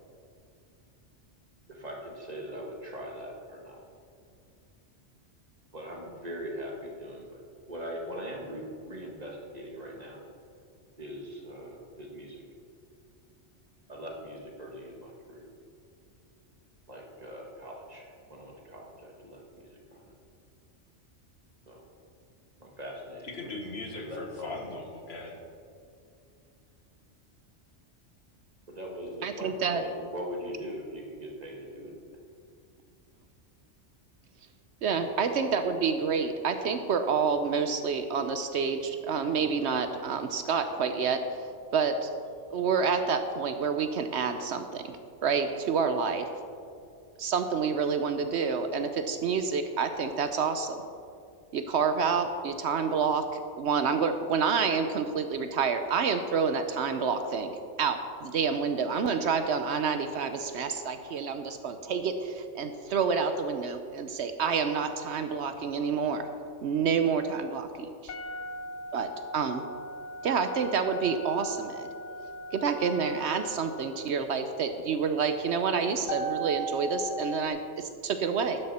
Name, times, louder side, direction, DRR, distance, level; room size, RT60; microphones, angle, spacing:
voice 1, 1.7-3.8 5.7-7.4 7.7-10.2 11.0-12.4 13.9-15.5 16.9-19.8 21.7-21.8 22.6-23.5 24.0-24.6 28.7-32.0 34.8-35.0, equal, 35° right, -1 dB, 1.8 m, -41 dB
voice 2, 23.2-25.4, left 2 dB, 60° left, 2 dB, 1.5 m, -39 dB
voice 3, 29.2-29.8 34.8-41.2 41.7-42.1 42.5-45.0 45.2-46.3 47.2-50.8 51.5-57.5 57.8-66.3 66.6-68.1 68.9-69.6 70.2-71.9 72.5-78.6, right 5 dB, 70° right, 8 dB, 0.9 m, -28 dB
sound 1, 68.1-74.1 76.1-77.5, right 1 dB, 80° left, 1.1 m, -38 dB
12.5 x 10.0 x 4.2 m, 2.4 s
omnidirectional pair, 1.2 m